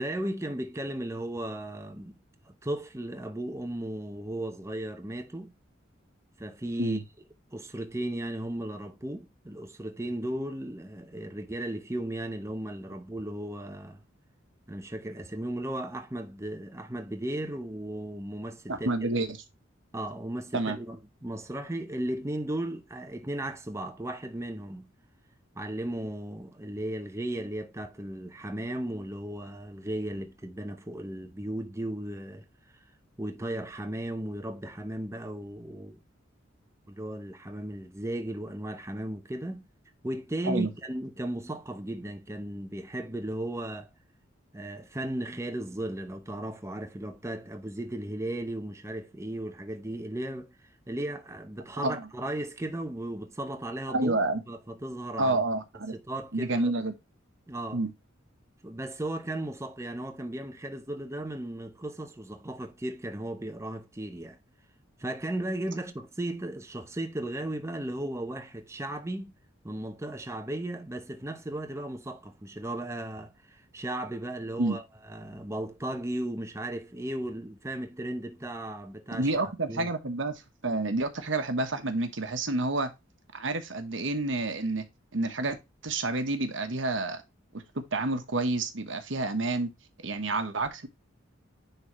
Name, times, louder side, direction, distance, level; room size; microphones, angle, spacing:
voice 1, 0.0-2.2 2.5-5.5 6.4-7.0 7.5-14.0 14.7-19.1 19.9-24.9 25.6-32.4 32.7-32.8 33.2-36.0 36.9-39.7 40.0-43.9 44.5-54.2 54.5-55.4 56.0-56.7 57.5-57.8 58.6-64.4 65.0-69.3 69.6-79.9, right 1 dB, 15° right, 0.8 m, -36 dB
voice 2, 18.7-19.4 20.5-20.8 40.4-40.7 51.8-52.1 53.9-54.4 55.2-55.9 56.3-56.9 57.7-57.9 74.6-74.8 79.1-82.9 83.3-84.9 85.1-85.6 85.8-87.2 87.7-89.7 90.0-90.9, right 2 dB, 75° right, 1.2 m, -29 dB
10.0 x 3.8 x 3.1 m
head